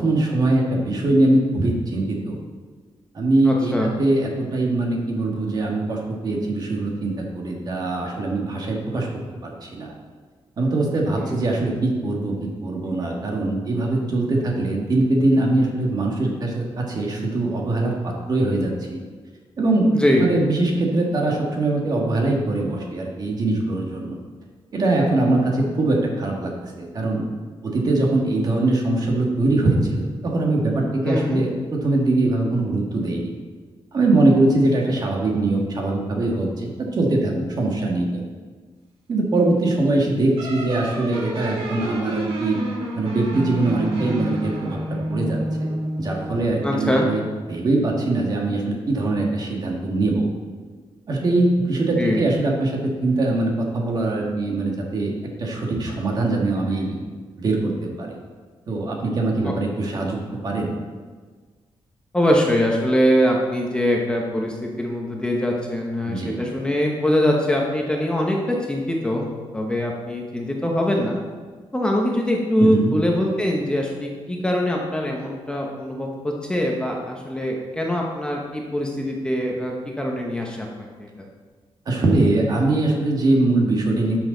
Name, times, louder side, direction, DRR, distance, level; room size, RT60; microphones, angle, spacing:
voice 1, 0.0-2.4 3.1-9.1 9.4-9.9 10.6-12.3 12.6-19.0 19.6-19.9 20.2-24.2 24.7-27.2 27.6-33.3 33.9-38.3 39.1-42.6 42.9-44.8 45.1-45.7 46.0-47.2 47.5-50.3 51.1-55.1 55.4-57.0 57.4-58.2 58.7-60.7 66.0-66.4 72.6-72.9 81.8-84.2, right 2 dB, 45° right, 0 dB, 1.6 m, -22 dB
voice 2, 3.4-3.9 11.2-11.6 19.9-20.3 31.1-31.4 46.6-47.1 52.0-52.2 59.4-59.5 62.1-71.2 71.7-80.7 81.0-81.3, equal, 10° left, -1 dB, 1.0 m, -23 dB
sound 1, 40.4-46.4, right 1 dB, 85° right, 2.3 m, -29 dB
12.0 x 6.4 x 3.9 m, 1.5 s
wide cardioid pair, 170°, 10 cm